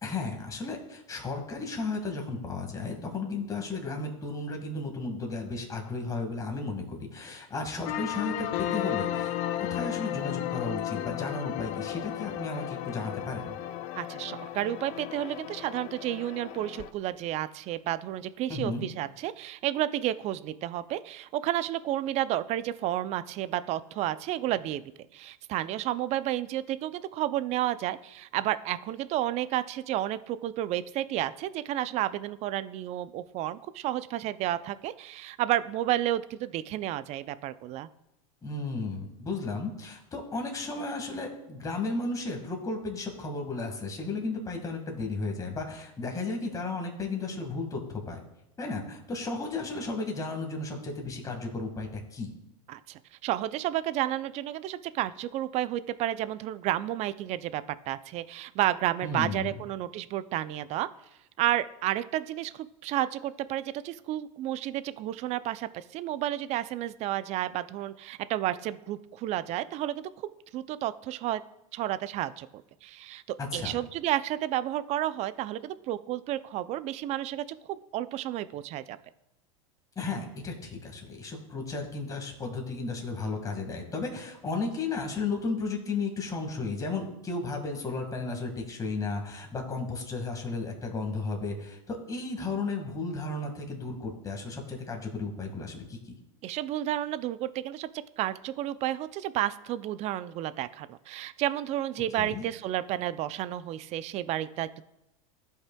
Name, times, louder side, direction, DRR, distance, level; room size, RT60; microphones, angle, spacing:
voice 1, 0.0-13.6 18.5-18.9 38.4-48.2 48.6-52.3 59.0-59.6 73.4-73.7 80.0-96.2 102.1-102.5, left 3 dB, 20° left, 2 dB, 1.8 m, -34 dB
sound 1, 7.9-16.9, left 11 dB, 50° left, 0.6 m, -34 dB
voice 2, 14.0-24.8 25.1-37.9 52.7-60.9 61.4-71.4 71.7-72.5 72.8-79.0 96.4-97.9 98.2-104.8, right 13 dB, 40° right, 15 dB, 0.4 m, -31 dB
14.5 x 5.5 x 2.3 m, 0.90 s
hypercardioid pair, 105°, 17 cm